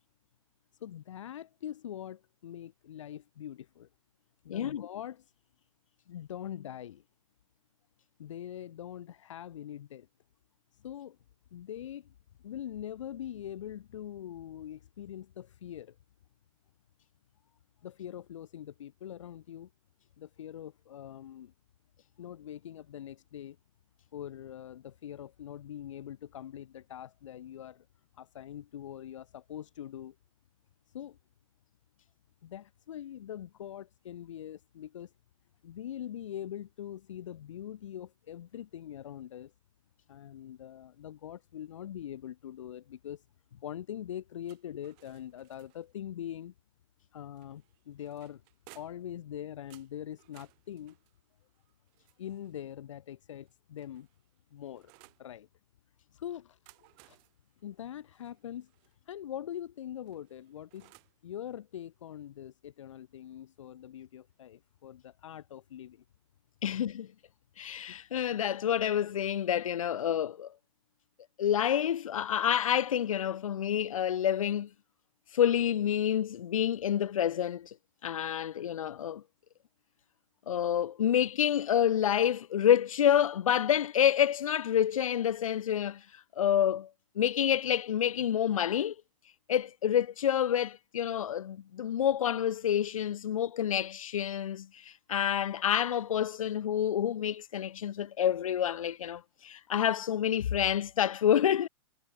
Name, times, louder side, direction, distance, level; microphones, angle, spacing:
voice 1, 0.8-3.9 4.4-5.3 6.1-7.0 8.2-10.1 10.8-11.2 11.5-12.1 12.4-15.9 17.8-19.7 20.2-21.5 22.2-23.6 24.1-27.8 28.1-30.1 30.9-31.2 32.4-35.1 35.6-39.5 40.1-43.2 43.6-46.5 47.1-48.4 48.7-51.0 52.2-54.1 54.5-54.9 55.2-55.5 56.1-56.6 57.0-57.2 57.6-58.7 59.1-60.9 61.2-66.0 67.9-68.0, left 10 dB, 65° left, 1.5 m, -43 dB
voice 2, 4.5-4.9 66.6-67.1 67.6-70.5 71.4-74.7 75.3-77.7 78.0-79.2 80.5-86.9 87.2-88.9 89.5-101.7, left 10 dB, 90° left, 0.7 m, -28 dB
sound 1, 44.4-46.0 47.4-49.1 49.7-52.6 53.4-55.3 56.4-58.9 60.1-61.2, right 40 dB or more, 35° right, 6.2 m, -62 dB
hypercardioid pair, 155°, 17 cm